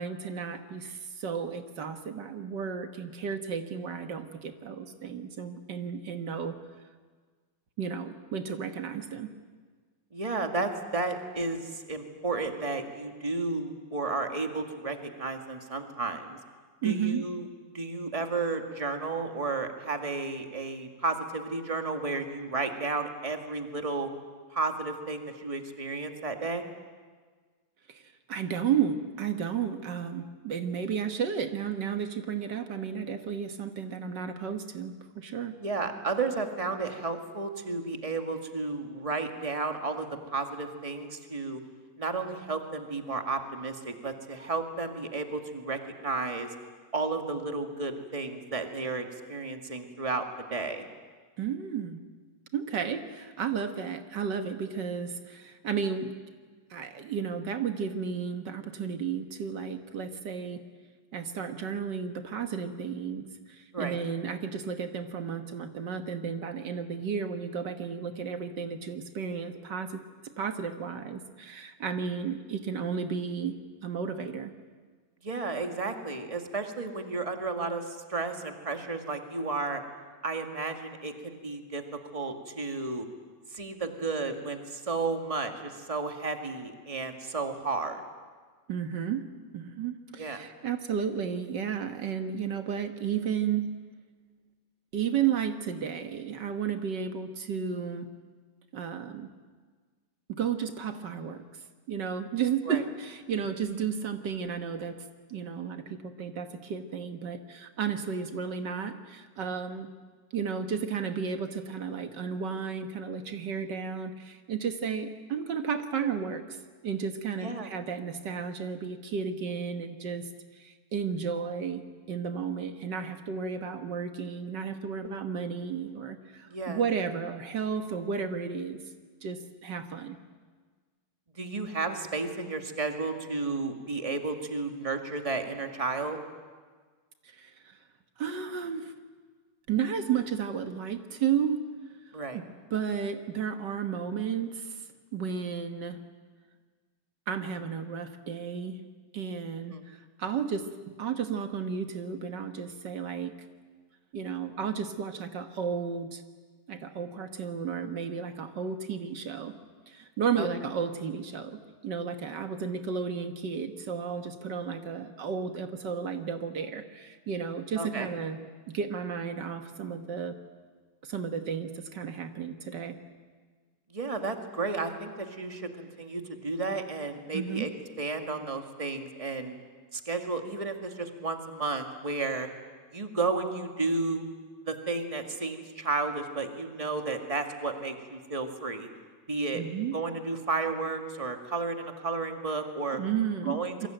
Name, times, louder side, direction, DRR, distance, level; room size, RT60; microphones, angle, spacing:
voice 1, 0.0-6.6 7.8-9.3 16.8-17.3 27.9-28.0 28.3-35.6 51.4-52.0 52.5-56.2 56.7-60.6 61.1-70.0 70.4-73.6 73.8-74.5 88.7-89.3 89.5-93.7 94.9-98.1 98.7-99.3 100.3-101.4 101.9-105.0 105.3-109.9 110.3-116.6 116.8-128.8 129.2-130.2 137.3-137.8 138.2-138.9 139.7-141.6 142.3-142.4 142.7-144.8 145.1-146.0 147.3-148.8 149.1-153.3 154.1-156.2 156.7-159.6 159.9-168.4 168.7-170.4 171.0-173.0 177.3-177.7 189.5-190.0 192.9-193.9, right 7 dB, 75° right, 7 dB, 2.0 m, -33 dB
voice 2, 10.1-16.4 16.8-17.5 17.7-24.1 24.5-26.6 35.6-41.6 42.0-46.5 46.9-50.9 63.7-64.0 75.2-79.8 80.2-81.8 82.1-83.1 83.5-88.0 90.2-90.4 102.7-102.8 117.4-117.7 126.5-126.8 131.4-136.2 142.1-142.4 149.7-149.8 160.4-160.5 167.8-168.1 173.9-177.7 178.0-179.5 179.9-182.5 182.9-184.3 184.6-188.9 189.3-189.6 189.9-193.0 193.5-193.9, right 3 dB, 20° right, 5 dB, 2.0 m, -32 dB
28.0 x 23.0 x 9.1 m, 1.5 s
omnidirectional pair, 1.9 m